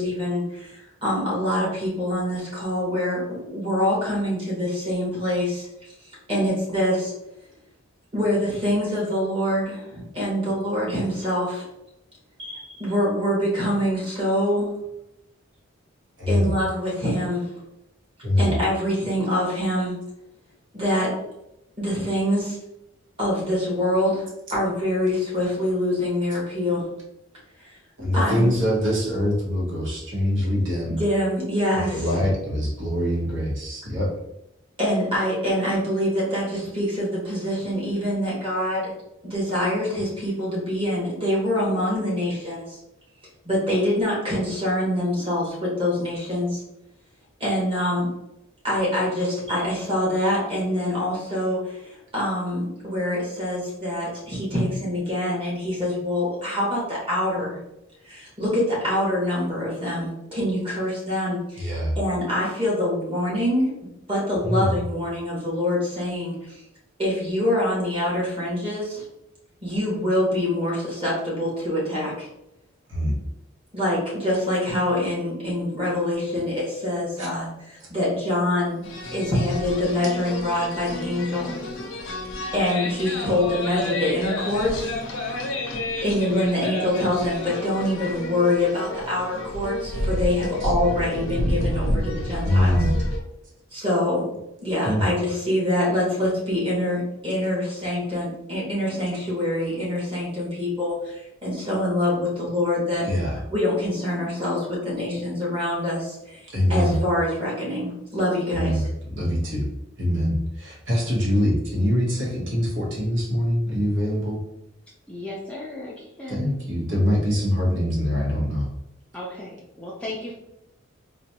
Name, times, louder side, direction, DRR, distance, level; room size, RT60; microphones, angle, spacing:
voice 1, 0.0-5.7 6.3-7.1 8.1-11.6 12.4-14.7 16.3-17.5 18.4-20.0 20.7-21.2 21.8-22.6 23.2-26.9 28.1-28.5 31.0-32.2 34.8-38.9 39.3-42.8 43.4-46.6 47.4-48.1 48.6-57.6 58.0-63.7 64.1-66.6 67.0-69.0 69.6-72.3 73.7-81.5 82.5-84.9 86.0-92.8 93.7-94.3 94.6-103.1 103.5-106.4 106.7-108.9, left 1 dB, 25° right, -5 dB, 1.4 m, -25 dB
voice 2, 16.2-16.5 18.2-18.5 28.0-31.0 31.7-34.1 61.6-61.9 64.4-64.8 72.9-73.2 77.2-77.3 84.6-84.8 90.6-90.7 92.4-93.0 94.8-95.0 103.0-103.4 106.5-107.0 108.5-109.7 110.0-114.4 116.3-118.7, equal, 65° right, -3 dB, 1.0 m, -24 dB
sound 1, 78.8-93.2, left 1 dB, 75° left, 0.6 m, -30 dB
voice 3, 115.1-116.6 119.1-120.3, left 1 dB, 5° left, -5 dB, 0.4 m, -35 dB
4.0 x 2.2 x 2.8 m, 0.86 s
head